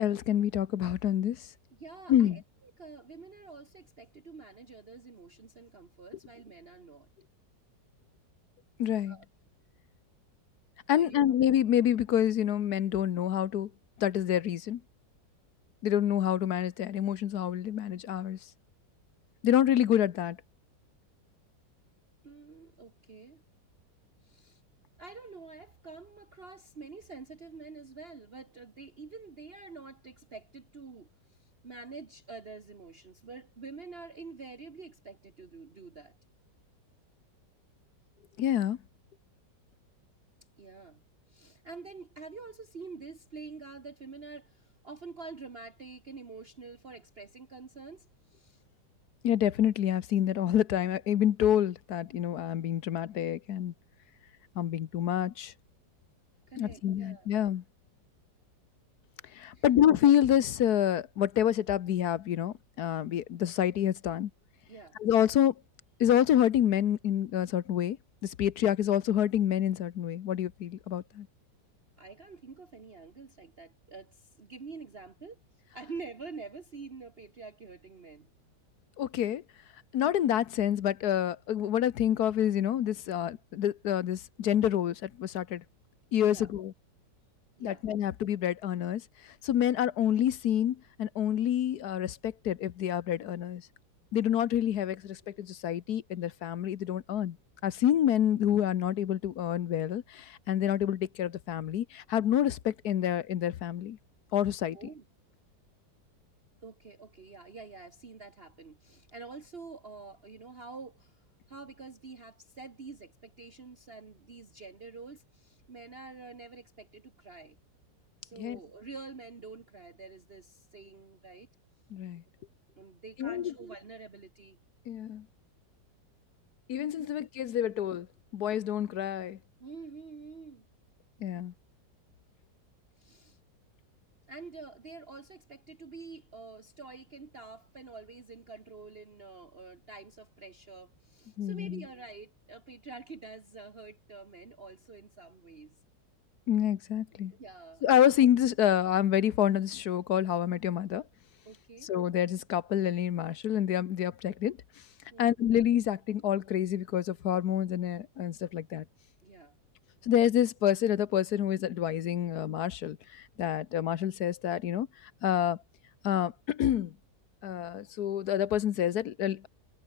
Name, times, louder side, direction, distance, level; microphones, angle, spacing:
voice 1, 0.0-1.5 2.1-2.4 8.8-9.2 10.9-13.7 14.0-14.8 15.8-18.4 19.4-20.4 38.4-38.8 49.2-53.7 54.6-55.5 56.6-57.6 59.3-64.3 65.0-65.5 66.0-68.0 68.2-71.3 79.0-79.4 79.9-85.6 86.1-86.7 87.6-89.0 89.4-93.6 94.1-97.4 97.6-104.0 104.3-104.8 118.4-118.6 121.9-122.2 123.2-123.5 124.9-125.2 126.7-128.1 128.3-129.4 131.2-131.5 141.4-141.8 146.5-147.3 147.8-151.0 151.8-154.6 155.2-158.8 160.0-164.9 165.2-165.6 166.0-166.9 167.4-169.5, left 10 dB, 65° left, 1.3 m, -28 dB
voice 2, 1.7-7.1 9.1-9.2 10.9-11.2 22.2-23.4 24.2-24.6 25.0-36.2 40.6-41.0 41.3-48.6 56.5-57.3 59.5-59.6 64.7-65.0 72.0-75.4 75.7-78.3 86.2-86.5 87.6-87.8 104.7-105.0 106.6-117.6 118.2-121.5 122.8-124.6 127.0-127.1 129.6-130.6 133.0-133.4 134.3-145.8 147.3-147.8 151.4-151.9 155.1-155.3 159.2-159.6, right 4 dB, 35° right, 1.7 m, -47 dB
omnidirectional pair, 1.9 m